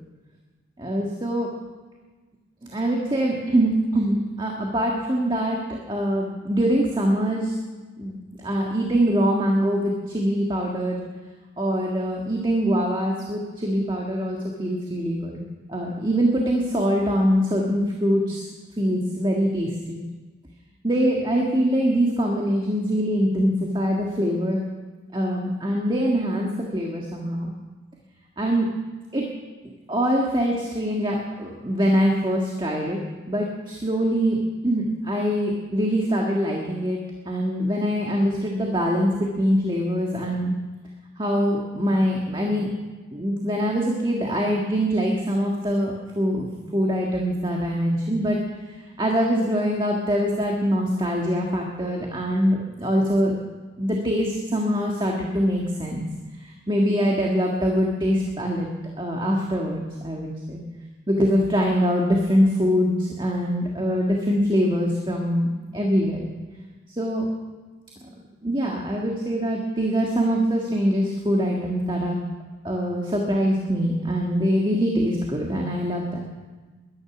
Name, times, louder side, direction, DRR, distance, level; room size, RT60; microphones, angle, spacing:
voice 1, 0.8-1.5 2.7-7.6 8.0-8.1 8.4-11.0 11.6-20.0 20.8-24.6 25.1-27.5 28.4-28.7 29.1-29.3 29.9-33.0 33.3-37.0 37.2-40.5 41.2-42.7 43.1-46.5 46.7-48.4 48.6-53.4 53.8-56.0 56.4-58.7 59.0-60.6 61.1-66.3 66.9-67.3 68.4-72.2 72.6-76.2, equal, 25° right, -1 dB, 1.6 m, -23 dB
21.5 x 10.5 x 6.0 m, 1.3 s
head